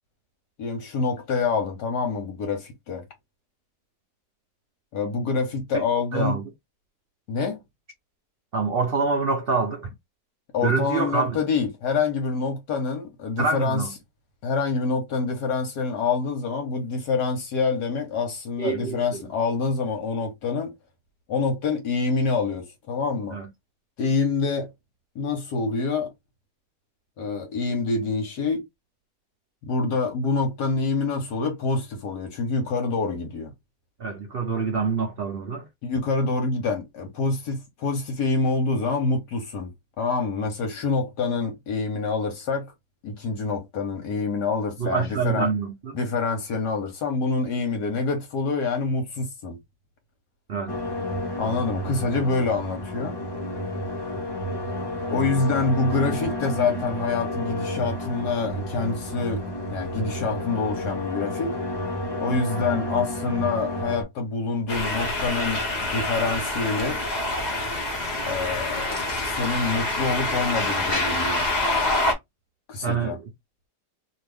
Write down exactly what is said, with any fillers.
Diyelim şu noktaya aldın, tamam mı, bu grafikte? E, bu grafikte Ne aldın aldık? ne? Tamam, ortalama bir nokta aldık. Görüntü Ortalama bir yok abi. nokta değil. Herhangi bir noktanın e, Herhangi bir diferans nokta. herhangi bir noktanın diferansiyelini aldığın zaman, bu diferansiyel demek aslında, Eğimi diferans gösteriyor. aldığın zaman o noktanın o noktanın eğimini alıyorsun, tamam mı? Evet. Eğimde nasıl oluyor? E, eğim dediğin şey, burada bu noktanın eğimi nasıl oluyor? Pozitif oluyor. Çünkü yukarı doğru gidiyor. Evet, yukarı doğru giden bir nokta var orada. Yukarı doğru giden e, pozitif pozitif eğim olduğu zaman mutlusun. Tamam mı? Mesela şu noktanın eğimini alırsak, ikinci noktanın eğimini alırsa, Bu yani aşağı diferan giden bir nokta. diferansiyelini alırsan, bunun eğimi de negatif oluyor, yani mutsuzsun. Evet. Anladım. Kısaca böyle anlatıyor. O yüzden bu grafik de zaten hayatın gidişatında kendisi, yani gidişatında oluşan bir grafik. O yüzden aslında hayatta bulunduğun noktanın diferansiyeli e, senin mutlu olup olmadığını belirliyor. Yani Kısaca.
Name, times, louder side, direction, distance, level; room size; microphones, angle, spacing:
voice 1, 0.6-3.0 4.9-6.4 7.3-7.6 10.5-13.8 14.4-20.7 21.3-23.4 24.0-24.7 25.1-26.1 27.2-28.6 29.6-33.5 35.8-39.7 40.0-42.7 43.0-45.5 45.9-49.6 51.4-53.1 55.1-59.4 59.7-61.5 62.2-65.6 65.9-67.0 68.2-71.4 72.7-73.2, left 4 dB, 75° left, 1.4 m, -26 dB
voice 2, 6.1-6.5 8.5-9.9 10.6-11.4 13.4-13.9 18.6-19.2 23.3-23.5 34.0-35.7 44.8-46.0 50.5-50.7 72.8-73.2, right 4 dB, 75° right, 0.5 m, -26 dB
sound 1, 50.7-64.0, left 1 dB, 15° left, 1.2 m, -31 dB
sound 2, 64.7-72.1, left 2 dB, 40° left, 0.6 m, -26 dB
2.8 x 2.6 x 3.3 m
omnidirectional pair, 1.8 m